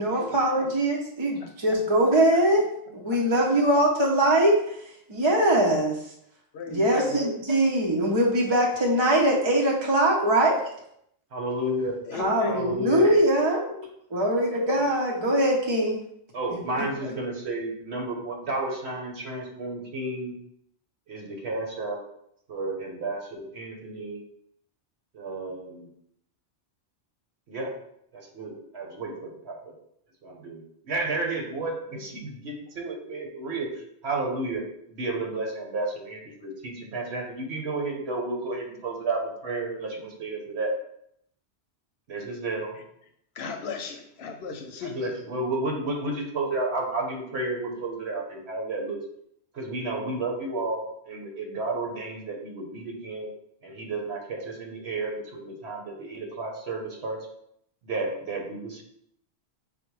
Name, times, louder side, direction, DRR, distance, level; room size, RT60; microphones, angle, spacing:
voice 1, 0.0-2.7 3.0-4.6 5.1-6.0 6.7-10.6 12.1-13.6 14.1-15.9 16.7-16.8, right 1 dB, 35° right, -1 dB, 0.5 m, -22 dB
voice 2, 6.5-7.2 12.1-12.6 43.4-45.0, left 4 dB, 70° left, 5 dB, 0.8 m, -36 dB
voice 3, 11.3-12.0 12.4-13.1 16.3-20.3 21.1-22.0 22.5-24.2 25.1-25.9 27.5-27.7 28.1-29.7 30.2-34.6 34.9-40.7 42.1-42.8 44.8-49.0 49.5-53.3 53.6-57.2 57.8-58.8, right 2 dB, 70° right, 1 dB, 1.1 m, -32 dB
5.2 x 2.1 x 4.6 m, 0.73 s
omnidirectional pair, 1.1 m